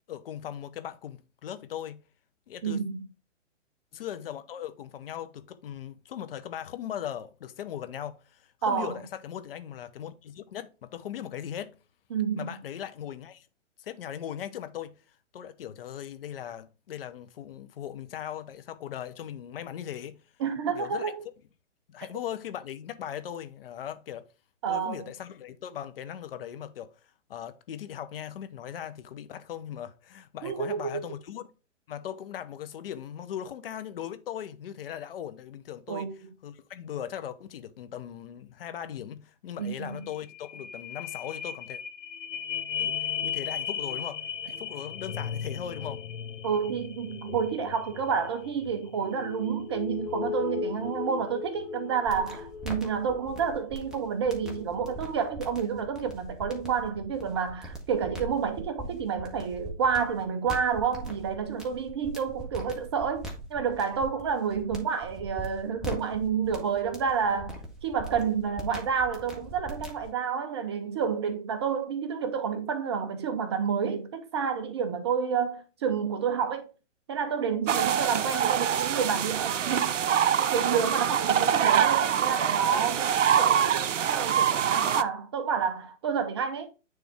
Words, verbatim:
ở cùng phòng một cái bạn cùng lớp với tôi. Nghĩa từ Ừ. xưa đến giờ bọn tôi ở cùng phòng nhau từ cấp ừm, suốt một thời cấp ba không bao giờ được xếp ngồi gần nhau. Ờ. Không hiểu tại sao cái môn tiếng Anh mà là cái môn tôi dốt nhất mà tôi không biết một cái gì hết, Ừ. mà bạn đấy lại ngồi ngay, xếp nhào đến ngồi ngay trước mặt tôi. Tôi đã kiểu trời ơi, đây là đây là phù, phù hộ mình sao, tại sao cuộc đời cho mình may mắn như thế. Kiểu rất là hạnh phúc, hạnh phúc ơi khi bạn ấy nhắc bài cho tôi đó, kiểu tôi không hiểu Ờ. tại sao lúc đấy tôi bằng cái năng lực ở đấy mà kiểu ờ, kỳ thi đại học nha, không biết nói ra thì có bị bắt không, nhưng mà bạn ấy có nhắc bài cho tôi một chút mà tôi cũng đạt một cái số điểm mặc dù nó không cao, nhưng đối với tôi như thế là đã ổn. Tại vì bình thường tôi Ừ. ừ, khoanh bừa chắc là cũng chỉ được tầm hai ba điểm, nhưng Ừ. bạn ấy làm cho tôi thì tôi cũng được tầm năm sáu, thì tôi cảm thấy như thế là hạnh phúc rồi đúng không, hạnh phúc nó đơn giản như thế thôi đúng không. Ừ thì hồi thi đại học thì cơ bản là tôi thi cái khối đó đúng cái những cái khối mà tôi những cái ngang- môn mà tôi thích ấy, đâm ra là ừ, là tôi cũng rất là tự tin, không có vấn đề gì. Chỉ có một cái tốt nghiệp ấy, thì ông hình dung là tốt nghiệp nó sẽ có liên quan đến cái việc là mà kể cả những cái môn mày thích hay không thích thì mày vẫn phải qua thì mày mới qua đúng không, thì đấy nói chung là tôi đi thi tôi cũng kiểu hơi sợ sợ ấy, nhưng mà được cái tôi cũng là người hướng ngoại, ờ, hướng ngoại nửa vời, đâm ra là khi mà cần là ngoại giao thì tôi cũng rất là biết cách ngoại giao ấy. Thế là đến trường đến và tôi đi thi tốt nghiệp tôi còn bị phân vào một cái trường hoàn toàn mới ấy, cách xa cái địa điểm mà tôi ờ, trường của tôi học ấy. Thế là tôi đến trường đấy tôi làm quen với được những người bản địa, cái đứa mà nó học ở cái trường đấy luôn. Thế là nó kiểu bắt đầu kiểu nó bảo tôi cũng bảo là tôi giỏi tiếng Anh ấy,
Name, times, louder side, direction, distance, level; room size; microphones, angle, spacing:
voice 1, 0.1-2.0 2.5-2.8 3.9-11.8 12.4-13.5 13.8-14.9 15.3-20.2 20.7-21.1 21.9-24.2 24.7-27.0 27.3-31.5 31.9-36.1 36.4-41.8 42.8-46.0, left 10 dB, 50° left, 0.9 m, -39 dB
voice 2, 2.6-3.0 8.6-9.0 12.1-12.5 20.4-21.2 24.6-25.0 30.4-31.0 35.9-36.1 39.6-40.0 46.4-63.2 63.5-76.7 77.1-79.9 80.4-86.7, right 6 dB, 20° right, 0.4 m, -29 dB
sound 1, 39.7-39.8 40.0-56.0 56.5-56.6, left 8 dB, 75° left, 0.9 m, -37 dB
sound 2, 52.1-70.1, right 1 dB, ahead, 1.0 m, -41 dB
sound 3, 77.7-85.0, right 8 dB, 75° right, 0.6 m, -25 dB
9.4 x 3.5 x 3.4 m
hypercardioid pair, 130°, 38 cm